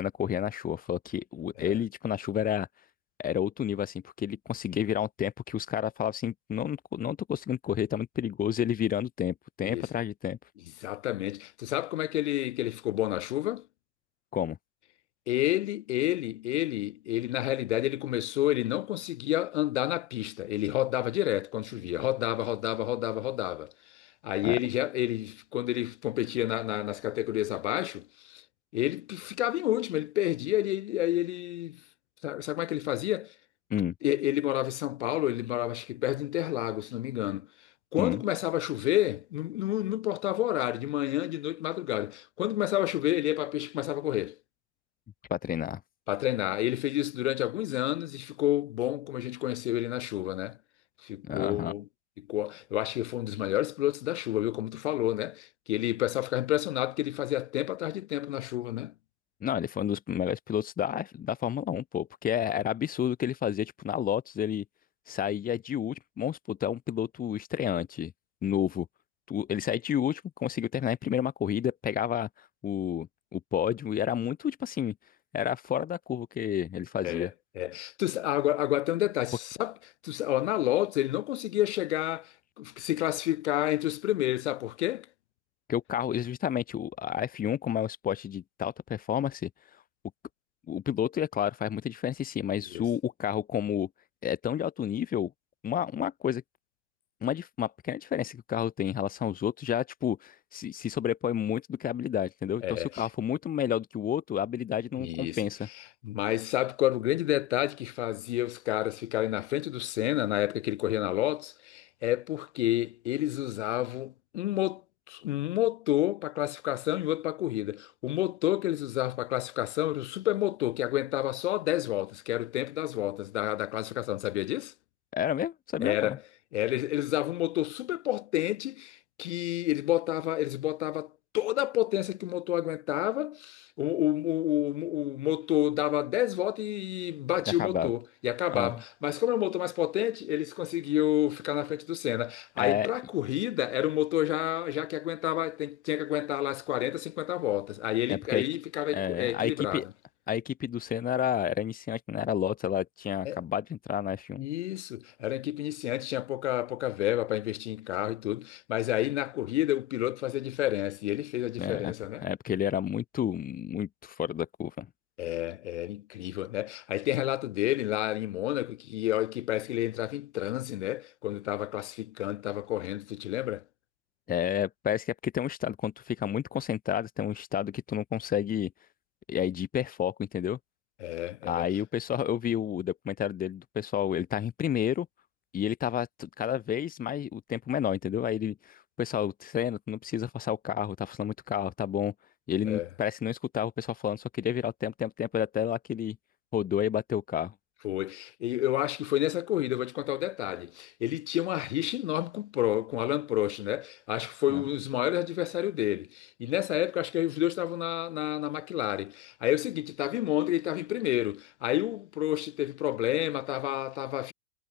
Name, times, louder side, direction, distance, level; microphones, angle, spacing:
voice 1, 0.0-2.7 3.2-10.4 14.3-14.6 24.4-24.6 33.7-33.9 38.0-38.2 45.3-45.8 51.3-51.7 59.4-64.6 65.1-68.1 68.4-68.9 69.3-73.1 73.3-74.9 75.3-77.3 85.7-89.5 90.7-93.9 94.2-95.3 95.6-96.4 97.2-105.7 125.1-126.2 137.6-137.9 138.5-138.7 142.6-142.9 148.1-148.4 148.9-149.9 150.3-154.5 161.6-161.9 162.2-164.9 174.3-178.7 179.3-180.6 181.4-185.1 185.5-192.1 192.5-196.2 196.5-197.5 204.5-204.6, left 10 dB, 20° left, 4.4 m, -30 dB
voice 2, 10.8-13.7 15.3-28.4 28.7-31.8 32.2-33.3 34.0-37.5 37.9-44.4 46.1-50.6 51.0-51.8 52.3-58.9 62.4-62.5 77.0-77.3 77.6-79.7 80.0-85.1 92.7-92.8 102.6-103.1 105.0-105.4 106.0-114.8 115.1-124.7 125.8-126.2 126.5-149.8 153.2-153.4 154.4-162.3 165.2-173.6 181.0-181.7 192.6-192.9 197.8-214.3, left 15 dB, 60° left, 6.0 m, -30 dB
hypercardioid pair, 125°, 39 cm